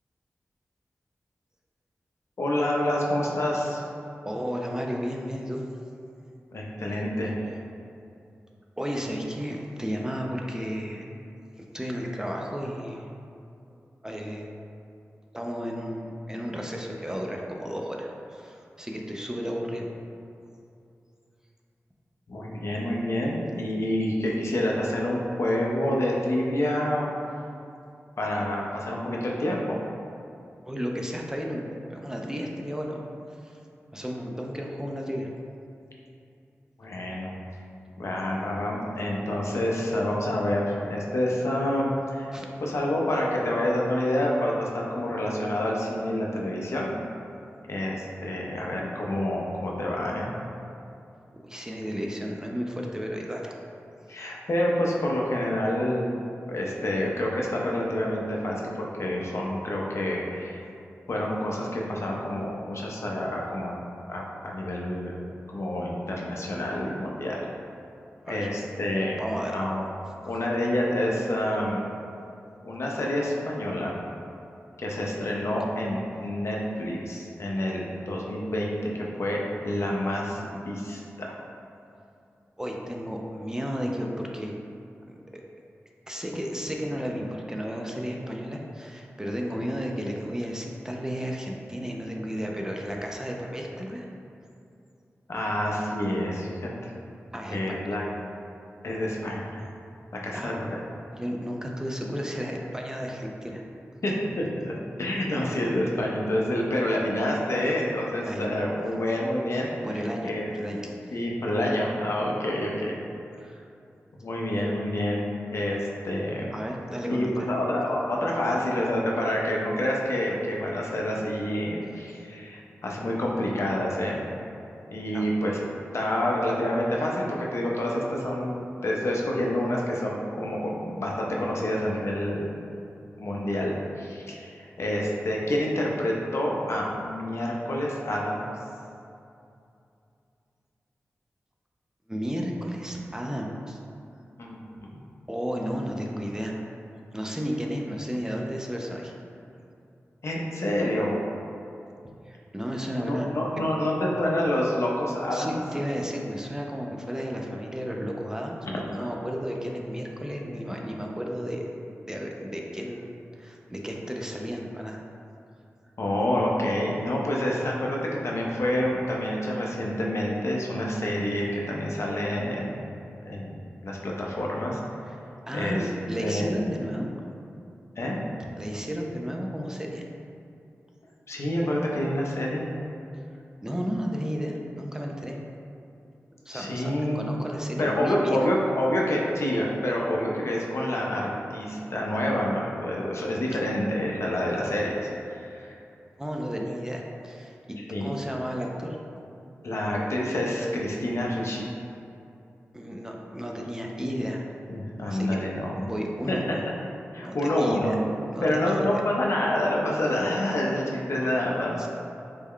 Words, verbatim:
Hola, Blas, ¿cómo estás? Hola Mario, bien, bien, ¿y tú? Excelente. Oye, ¿sabéis qué? Te llamaba porque estoy en el trabajo y eh, estamos en un, en un receso que va a durar como dos horas, así que estoy súper aburrido. Muy bien, muy bien. ¿Y qué quisieras? ¿Hacer un juego de trivia para pasar un poquito el tiempo? Hoy lo que sea está bien, un- una trivia estaría bueno. Hace un montón que no juego una trivia. Bueno, va, va, va. Entonces, ah, vamos a ver. Este es ah, pues algo para que te vayas dando una idea, va va a estar como relacionado al cine y la televisión. Este, a ver cómo, cómo te va, ¿eh? Uy, cine y televisión no es muy fuerte, pero ahí dale. Pero pues por lo general, este, creo que está relativamente fácil porque son, creo que fueron cosas que pasaron como muchas a, como a, a nivel como internacional y mundial. A ver, Este, vamos a darle. ah, una de ellas es am, una serie española que se estrenó en Netflix en el dos mil veinte que fue la más vista. Hoy tengo miedo de que, porque eh, sé que, sé que no la vi porque no veo series españolas, pero tengo miedo de que la que voy a decir tal vez es Argentina y no tengo idea, pero es La Casa de Papel tal vez. Así es, fíjate. Ah, es Es España. la, es de España, la Casa de Ah, Papel. yo nunca estuve seguro si era de España o de Argentina. No, sí es de España, entonces, el- pero la atinaste, ¿eh? Entonces, Ahí, eh, muy bien, muy bien. por el año, por el año. Y por el año. Ah, ok, ok. Muy bien, muy bien. Este, A ver, dale con y pues otra. otra, o- otra fácil, o sea, de- para que no creas que, que van a ser así, así muy complicadas, ¿eh? Ya, Y pues está relativamente fácil porque te digo, todas estas son, te estoy escogiendo unas que son como con- bastante conocidas a nivel mundial. Este, ¿quién interpretó a Miércoles Adams? miércoles Adams. Ujú. Oh, no, no tengo idea. No sé ni quién es, no sé ni de dónde es ese personaje. ¿En serio? No me suena para No, nada. no, Eh, no, ¿no te suenan los Locos Sí, te Adams? iba a decir, me suena como que fuera de la familia de los locos Adams, pero no me acuerdo de quién es miércoles, ni, ma- ni me acuerdo de, de, haber- de quién, de qué actores salían, para nada. Oh, ok. No, pues es, acuérdate que también fue también hecha recientemente, es una serie que también sale en, en las plataformas. Ah, ¿la Este, hicieron de nuevo? ¿eh? ¿La hicieron de nuevo como serie? Sí, acuérdate que hay una serie. No, no, no tenía idea, nunca me enteré. O sea, o sea, Sí, conozco la serie pero muy obvio, vieja. obvio, obvio que sí, pero obvio que es con la artista nueva, ¿no? Pues, es diferente a la de las series. No, no tenía idea. ¿Y cómo Sí, se llamaba el actor? la actriz es Cristina Ricci. No, no tenía idea. Así que Ándale, no. voy uno uno. No Uno, tenía idea. uno. No Pero tenía no, no idea. pasa nada, no pasa nada. El chiste es nada más.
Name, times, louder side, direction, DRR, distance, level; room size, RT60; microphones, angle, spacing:
voice 1, 2.4-3.8 6.5-7.3 22.3-27.1 28.2-29.8 36.8-37.3 38.0-42.3 42.6-46.9 47.7-50.3 54.1-56.2 56.5-60.6 61.1-63.7 64.1-65.2 65.5-67.4 68.3-69.2 69.5-69.9 70.2-71.8 72.6-73.9 74.8-78.9 79.2-81.0 81.3-81.4 95.3-96.9 97.5-98.0 98.8-99.6 100.2-100.7 104.0-104.1 104.5-109.7 110.2-110.5 111.1-113.0 114.2-116.5 117.0-124.2 124.9-125.6 125.9-132.4 133.2-138.5 144.4-145.0 150.2-151.2 153.0-155.6 166.0-172.9 173.2-174.8 175.5-175.9 176.2-176.5 178.0-178.2 181.3-182.7 186.5-187.4 187.8-195.8 197.8-198.1 199.6-201.6 204.7-205.7 206.3-206.4 207.1-207.9 208.4-211.9, left 1 dB, 65° left, -2 dB, 0.5 m, -28 dB
voice 2, 4.2-5.6 8.8-11.1 11.7-13.1 13.7-14.5 15.3-19.9 30.6-31.6 31.9-33.0 33.4-33.6 33.9-35.3 42.3-42.5 51.3-53.5 54.1-54.3 68.2-68.5 69.2-69.6 82.6-84.6 85.1-85.4 86.1-94.1 97.3-97.8 100.3-100.6 101.1-103.6 108.2-108.5 109.8-111.2 113.4-113.7 116.5-117.5 125.1-125.3 142.1-143.8 145.3-146.6 147.1-149.1 152.3-153.3 153.5-153.9 155.3-165.0 175.1-175.2 175.5-177.1 178.6-180.0 183.6-185.4 186.5-188.4 196.2-199.0 202.7-204.5 205.1-205.4 205.7-206.6 207.2-208.0 208.3-209.0 211.8-211.9, equal, 10° right, 0 dB, 0.4 m, -33 dB
3.3 x 2.2 x 3.6 m, 2.6 s
cardioid pair, 60°, 5 cm